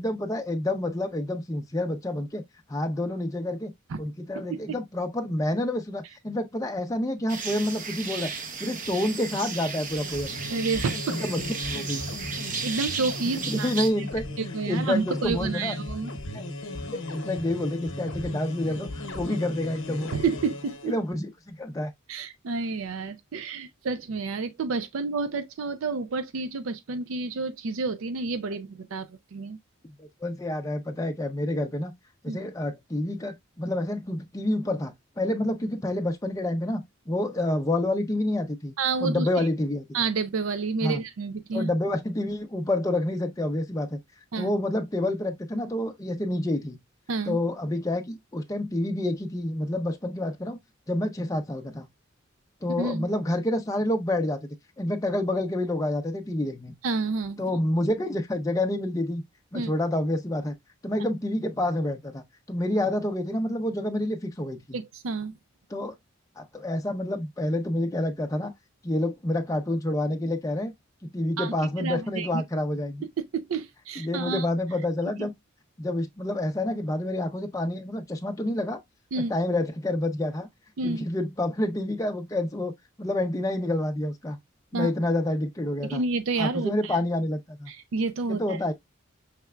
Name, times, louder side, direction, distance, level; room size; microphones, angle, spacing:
voice 1, 0.0-2.4 2.7-3.7 4.0-8.3 8.6-10.4 11.1-12.0 13.5-14.2 14.7-15.8 16.3-16.5 16.9-20.1 20.9-21.9 30.0-31.9 32.2-38.7 39.0-39.8 40.8-41.0 41.5-44.0 44.4-46.8 47.3-50.6 50.9-51.9 52.6-54.4 54.8-56.7 57.4-59.2 59.5-60.5 60.8-62.2 62.5-64.8 65.7-66.0 66.4-68.5 68.8-70.7 71.1-73.0 74.0-75.3 75.8-78.8 79.2-80.5 80.8-82.7 83.0-84.4 84.7-86.0 86.4-87.7 88.3-88.7, left 1 dB, 15° left, 0.5 m, -28 dB
sound 1, 7.3-13.9, right 5 dB, 40° right, 0.8 m, -34 dB
sound 2, 9.9-20.9, left 1 dB, 75° left, 0.9 m, -36 dB
voice 2, 10.5-11.2 12.6-13.7 14.4-16.1 20.1-20.9 22.1-29.1 29.3-29.6 32.3-32.4 38.8-39.5 39.9-41.7 44.3-44.5 47.1-47.4 52.8-53.1 56.8-57.4 59.5-59.7 64.7-65.4 71.4-72.3 73.2-74.5 75.2-75.3 79.1-79.3 80.8-81.0 84.7-84.9 85.9-87.0 87.7-88.6, right 4 dB, 80° right, 0.4 m, -29 dB
5.7 x 3.3 x 2.2 m
head